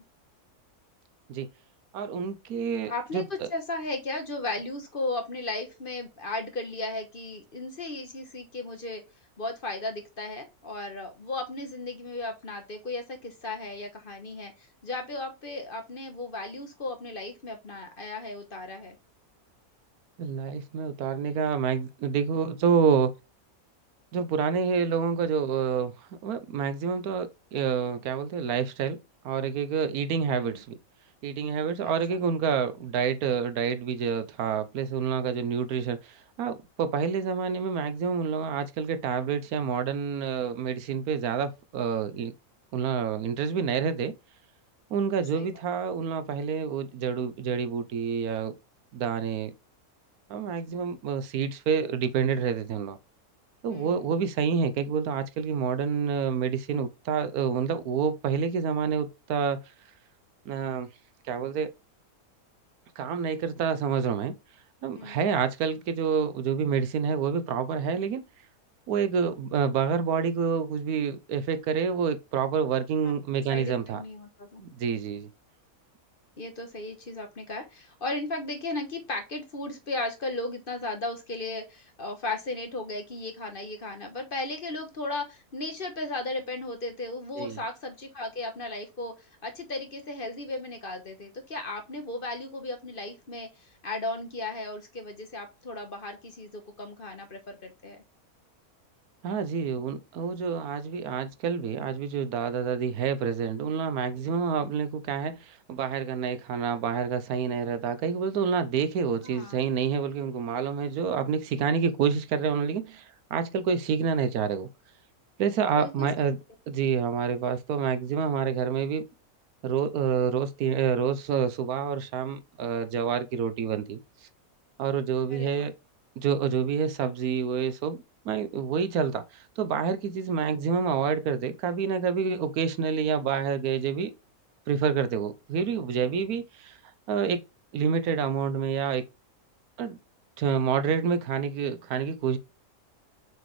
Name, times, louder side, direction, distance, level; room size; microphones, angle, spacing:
voice 1, 1.9-3.2 20.2-23.1 24.1-25.9 26.2-29.0 29.2-30.8 31.2-42.3 42.7-44.1 44.9-48.5 48.9-49.5 50.3-53.0 53.6-59.6 60.5-60.9 61.3-61.7 63.0-64.3 64.8-68.2 68.9-74.0 74.6-75.3 87.4-87.6 99.2-113.1 113.3-114.7 115.4-116.4 116.7-119.0 119.6-124.0 124.8-125.7 126.2-128.0 128.2-134.1 134.7-136.8 137.1-137.4 137.7-139.0 139.8-140.0 140.4-142.4, right 6 dB, 80° right, 1.2 m, -28 dB
voice 2, 2.9-9.0 9.4-19.0 30.3-30.6 31.8-32.2 45.3-45.5 53.7-54.1 64.9-65.2 73.0-73.1 73.5-74.6 76.4-98.0 104.0-104.3 109.2-109.6 115.8-116.1 125.3-125.7, left 2 dB, 40° left, 1.3 m, -35 dB
6.6 x 4.5 x 3.1 m
omnidirectional pair, 1.6 m